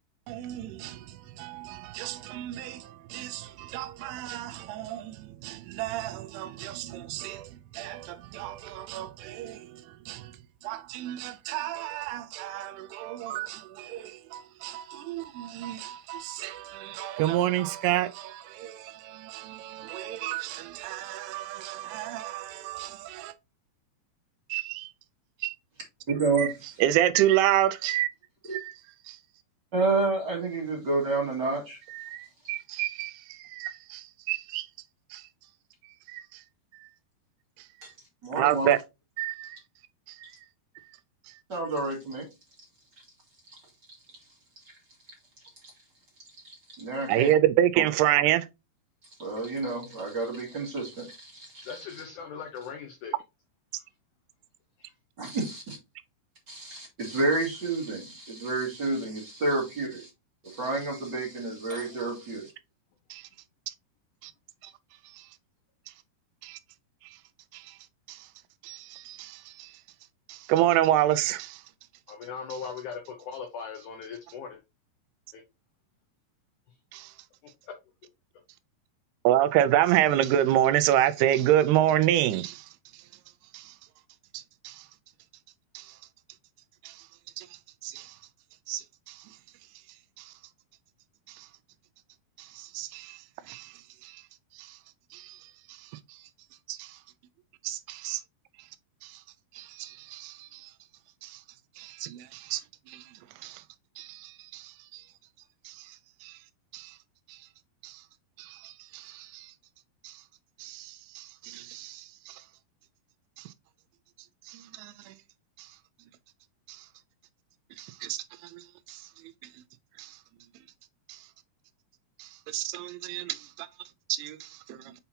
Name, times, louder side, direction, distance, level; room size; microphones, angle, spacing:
voice 1, 0.3-9.7 10.1-10.3 10.6-23.3 24.5-24.9 25.4-25.6 26.4-26.5 26.8-28.1 28.5-28.7 29.1-29.2 31.9-34.7 35.1-35.2 36.1-36.4 38.4-38.8 39.2-39.6 40.8-40.9 47.1-48.5 63.1-63.2 64.2-64.3 66.4-66.6 67.5-67.7 68.1-68.2 68.6-69.7 70.3-71.6 76.9-77.1 79.2-82.7 83.5-83.7 84.3-84.8 85.7-85.9 86.8-87.0 87.4-87.5 87.8-88.2 88.7-89.2 91.4-91.5 92.4-93.2 93.5-93.7 94.0-94.1 94.6-94.8 95.1-95.4 96.7-97.0 97.6-98.2 99.0-99.2 99.6-100.7 101.2-101.4 101.8-102.6 102.9-103.0 103.4-103.6 104.0-105.0 105.7-106.0 106.2-106.3 106.7-106.9 107.3-107.4 107.8-108.0 108.4-109.5 110.0-110.1 110.6-112.4 113.4-113.5 114.5-115.1 117.8-118.2 118.5-118.6 118.9-119.0 120.0-120.1 121.1-121.2 122.2-123.7 124.1-124.9, right 12 dB, 80° right, 2.5 m, -29 dB
voice 2, 26.1-26.5 28.5-28.6 29.7-31.8 37.8-37.9 38.2-38.7 41.5-42.3 46.4-47.3 49.2-51.8 55.2-55.8 56.5-60.1 60.4-62.5, right 3 dB, 35° right, 2.1 m, -29 dB
voice 3, 51.7-53.1 53.7-53.8 54.8-54.9 72.1-74.6 75.3-75.4 77.7-77.8, left 6 dB, 75° left, 1.8 m, -39 dB
6.8 x 5.6 x 2.8 m
omnidirectional pair, 4.7 m